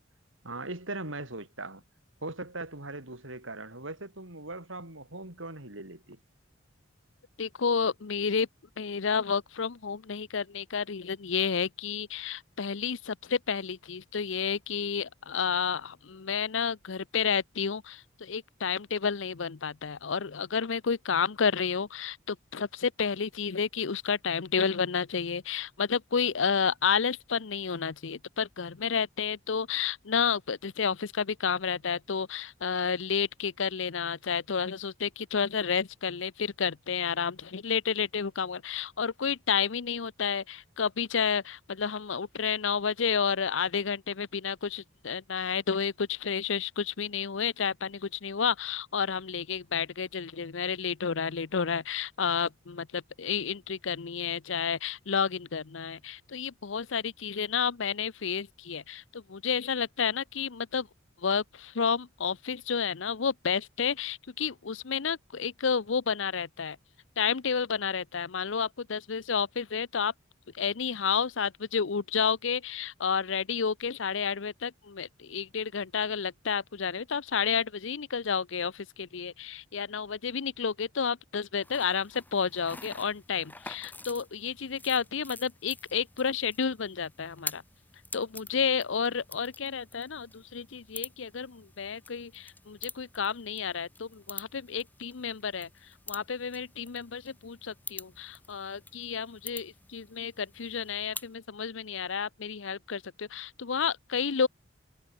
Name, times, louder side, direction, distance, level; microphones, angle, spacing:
voice 1, 0.4-1.8 2.2-6.2, right 2 dB, 80° right, 7.4 m, -39 dB
voice 2, 7.4-8.5 8.8-60.9 61.2-66.8 67.2-70.1 70.5-87.6 88.1-95.7 96.1-104.5, left 6 dB, 75° left, 0.7 m, -31 dB
sound 1, 81.6-101.3, left 3 dB, 10° left, 5.2 m, -47 dB
head